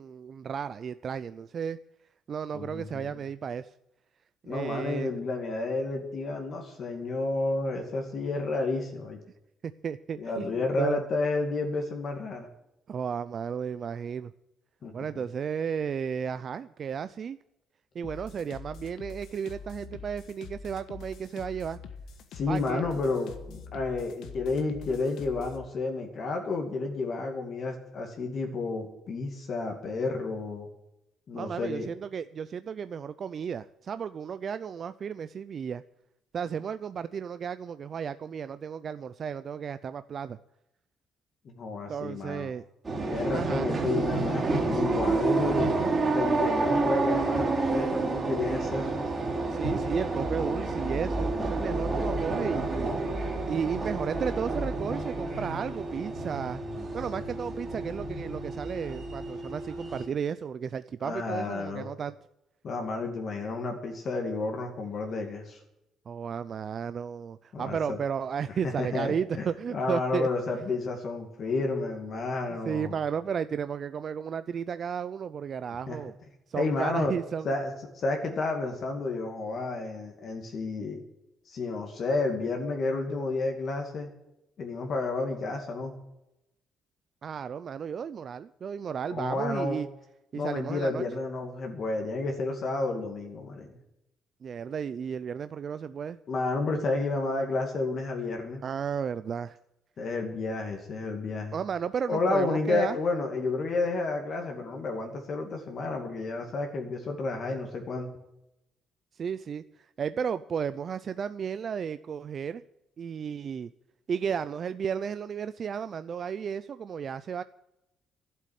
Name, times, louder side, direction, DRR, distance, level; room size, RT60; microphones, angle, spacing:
voice 1, 0.0-1.8 2.3-3.7 4.5-5.1 9.8-11.0 12.9-14.3 14.9-17.4 17.9-21.8 22.5-22.9 31.3-35.8 36.3-40.4 41.9-42.6 43.3-43.7 49.5-52.9 53.5-56.6 56.9-62.1 66.1-70.3 72.5-76.1 76.5-77.5 87.2-89.9 90.3-91.0 94.4-96.2 98.6-99.6 101.5-103.0 109.2-109.6 110.0-112.6 113.0-113.7 114.1-117.4, right 7 dB, 45° right, 12 dB, 0.5 m, -33 dB
voice 2, 2.5-3.2 4.4-9.2 10.2-12.5 14.8-15.2 22.3-30.7 31.3-31.9 41.4-42.5 43.1-45.7 46.0-49.1 61.0-61.9 62.6-65.6 67.5-68.0 68.8-69.4 69.7-73.0 75.9-76.0 76.5-77.1 77.4-81.0 81.5-84.1 84.6-85.9 89.1-89.8 90.3-93.7 96.3-98.6 100.0-101.6 102.1-108.1, left 3 dB, 50° left, 3 dB, 2.4 m, -31 dB
sound 1, 18.0-25.6, left 5 dB, 80° left, 1.3 m, -45 dB
sound 2, 42.8-60.1, right 3 dB, 25° right, 2.9 m, -29 dB
12.5 x 7.7 x 9.3 m, 0.86 s
cardioid pair, 135°, 0 cm